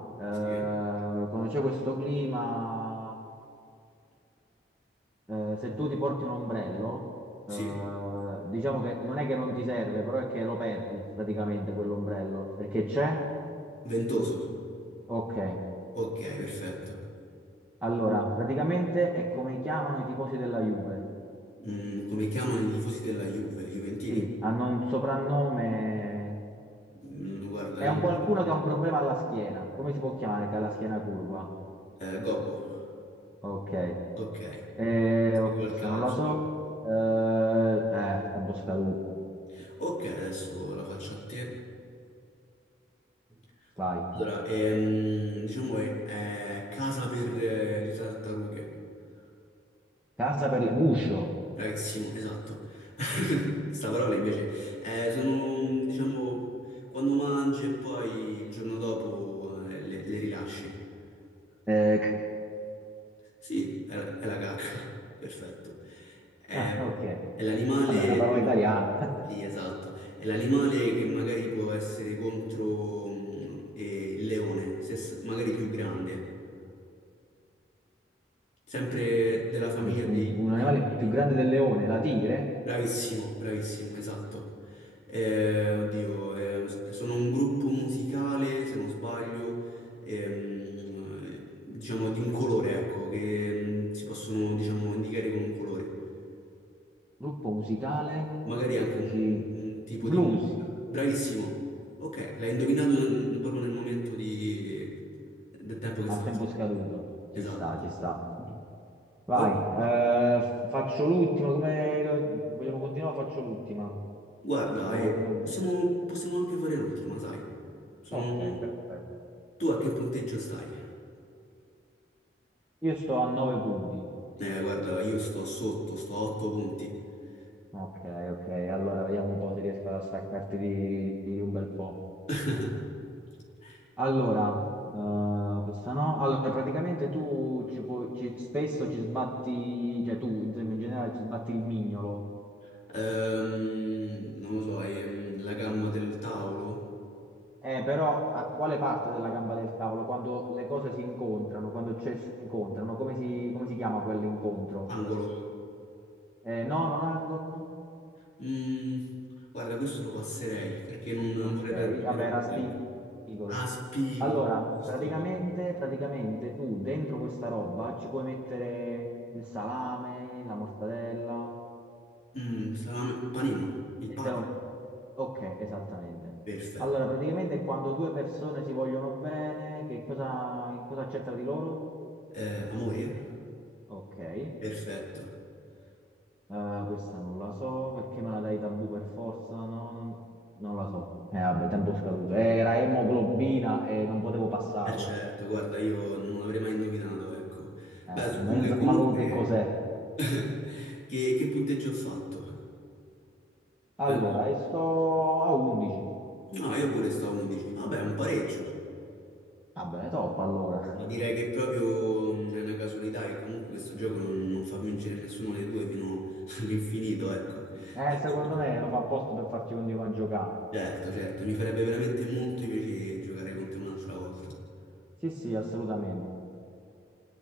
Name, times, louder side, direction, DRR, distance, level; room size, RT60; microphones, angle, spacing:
voice 1, 0.2-3.2 5.3-7.0 7.5-13.2 15.1-15.6 17.8-21.0 24.1-26.3 27.8-31.5 33.4-34.0 34.8-36.5 36.8-39.0 43.8-44.1 50.2-51.3 61.7-62.1 66.5-67.2 67.9-69.1 79.8-82.5 97.2-98.3 99.1-99.4 100.0-100.5 106.1-107.0 107.4-108.5 109.3-114.0 114.9-115.4 118.1-118.6 118.9-119.0 122.8-124.1 127.7-131.9 134.0-134.6 134.9-142.2 147.6-154.9 156.4-157.6 161.4-162.7 163.3-163.6 164.2-171.5 174.1-174.5 175.2-176.3 176.8-181.8 183.9-184.5 186.5-190.2 190.6-191.1 191.3-195.1 198.1-199.8 204.0-206.1 209.8-211.0 217.9-220.5 225.2-226.2, equal, 10° right, -5 dB, 2.0 m, -30 dB
voice 2, 7.5-7.8 13.8-14.5 15.9-17.0 21.6-24.3 27.0-28.0 32.0-32.8 34.2-34.6 35.5-36.1 39.5-41.6 44.1-48.7 51.5-56.4 56.9-60.8 63.4-64.9 65.2-66.2 66.5-66.8 67.4-68.2 69.3-76.2 78.7-81.1 82.6-89.7 90.0-95.9 98.4-100.3 100.9-101.6 102.0-104.9 105.5-106.3 107.3-107.8 109.3-109.5 114.4-115.1 115.4-117.5 118.0-118.6 119.6-120.9 124.4-127.0 132.3-132.8 133.6-133.8 142.9-146.8 154.9-155.4 158.4-159.1 159.5-162.7 163.5-164.4 165.0-165.3 172.3-173.8 174.0-174.4 176.5-176.9 182.3-183.2 184.6-185.3 194.8-199.4 200.2-202.5 204.1-204.2 206.5-208.7 210.9-218.2 220.7-224.5, equal, 40° left, -3 dB, 4.8 m, -32 dB
26.0 x 21.0 x 5.0 m, 2.5 s
head